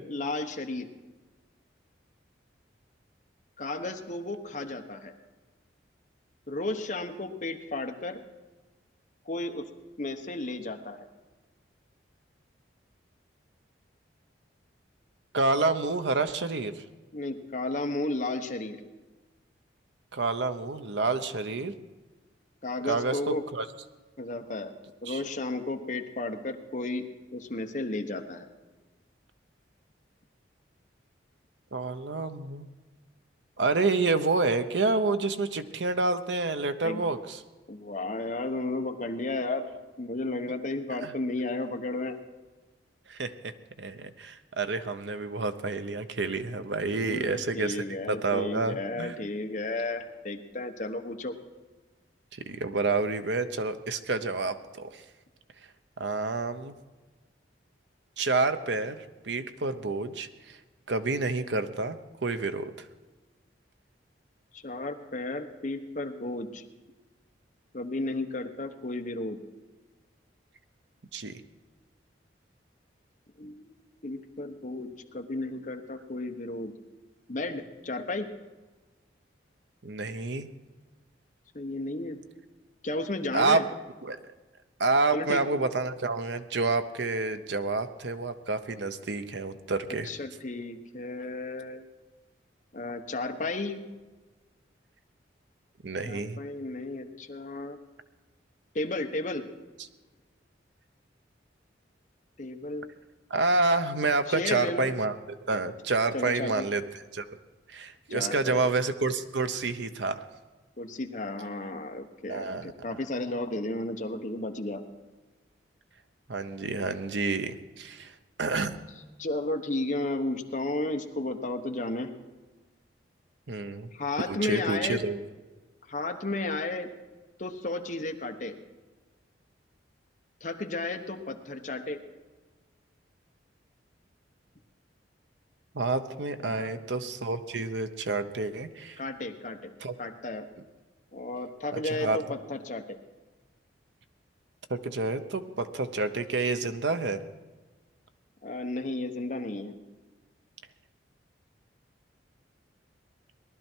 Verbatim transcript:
लाल शरीर कागज को वो खा जाता है। रोज शाम को पेट फाड़कर कोई उसमें से ले जाता है। काला मुंह हरा शरीर। नहीं, काला मुंह लाल शरीर। काला मुंह लाल शरीर कागज, कागज को, को खा जाता है। रोज शाम को पेट फाड़कर कोई उसमें से ले जाता है। काला मुंह, अरे ये वो है क्या, वो जिसमें चिट्ठियां डालते हैं, लेटर बॉक्स? वाह यार, तुमने पकड़ लिया यार। मुझे लग रहा था इस बात तो नहीं आएगा पकड़ में। अरे हमने भी बहुत पहेलियां खेली है भाई, ऐसे कैसे ठीक नहीं है, पता होगा। ठीक है, ठीक है, देखते हैं। चलो पूछो। ठीक है, बराबरी पे। चलो इसका जवाब दो। आम चार पैर पीठ पर बोझ, कभी नहीं करता कोई विरोध। चार पैर पीठ पर बोझ, कभी नहीं करता कोई विरोध। जी। पीठ पर बोझ, कभी नहीं करता कोई विरोध। बेड, चारपाई? नहीं। अच्छा, ये नहीं है क्या? उसमें जान है? आप आप चलो मैं ठीक। आपको बताना चाहूंगा, जो आपके जवाब थे वो आप काफी नजदीक हैं उत्तर के। अच्छा ठीक है। अ, चारपाई? नहीं। चारपाई नहीं। अच्छा, टेबल, टेबल टेबल आ, मैं आपका चेयर, चारपाई टेबल। मान लेता, चलो चारपाई मान चारपाई। लेते हैं चलो। इसका जवाब चारपाई, वैसे कुर्स, कुर्सी ही था। कुर्सी था। हाँ, ओके ओके, आ, काफी सारे जवाब दे दिए मैंने। चलो ठीक है, बच गया। हाँ जी, हाँ जी। चलो ठीक है, मैं पूछता हूँ। इसको बताओ तो जाने। हम्म। हाथ में पूछिए आए, पूछिए तो। हाथ में आए तो सौ चीजें काटे, थक जाए तो पत्थर चाटे। हाथ में आए तो सौ चीजें चाटे। काटे काटे, थक, काटता है। और थक अच्छा जाए तो हाथ में पत्थर चाटे। थक जाए तो पत्थर चाटे, क्या ये जिंदा है? अ, नहीं, ये जिंदा नहीं है।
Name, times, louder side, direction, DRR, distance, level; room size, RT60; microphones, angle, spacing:
voice 1, 0.1-0.9 3.6-5.1 6.5-8.2 9.2-9.7 10.0-11.1 17.1-18.8 22.6-23.4 24.2-24.7 25.0-27.0 27.3-28.5 36.8-37.0 37.7-39.7 40.0-42.2 47.0-51.3 64.5-66.6 67.7-69.4 73.4-73.7 74.0-76.7 77.3-78.3 81.5-82.2 82.8-83.6 85.1-85.4 90.0-91.8 92.7-93.8 96.0-97.8 98.7-99.5 102.4-102.9 104.3-104.9 106.1-106.7 108.1-108.7 110.8-114.8 119.2-122.1 123.9-125.0 125.9-126.9 127.4-128.6 130.4-132.0 136.4-136.7 139.0-139.7 140.0-140.5 141.1-143.0 148.4-149.7, left 2 dB, 40° left, 5 dB, 1.1 m, -33 dB
voice 2, 15.3-16.8 20.1-21.7 22.8-23.6 25.1-25.2 31.7-32.7 33.6-37.4 41.0-41.1 43.1-43.5 43.8-47.8 48.1-49.1 52.4-55.0 56.0-56.7 58.2-60.6 60.9-62.9 71.1-71.4 79.8-80.5 83.3-83.6 84.0-84.2 84.8-90.1 95.8-96.4 103.3-105.1 105.5-106.8 107.1-107.2 107.7-110.2 112.3-112.7 116.3-118.8 123.5-123.9 124.3-125.2 135.7-139.0 139.8-139.9 141.7-142.2 144.7-147.2, right 3 dB, 75° right, 10 dB, 0.8 m, -29 dB
19.0 x 12.0 x 4.5 m, 1.3 s
head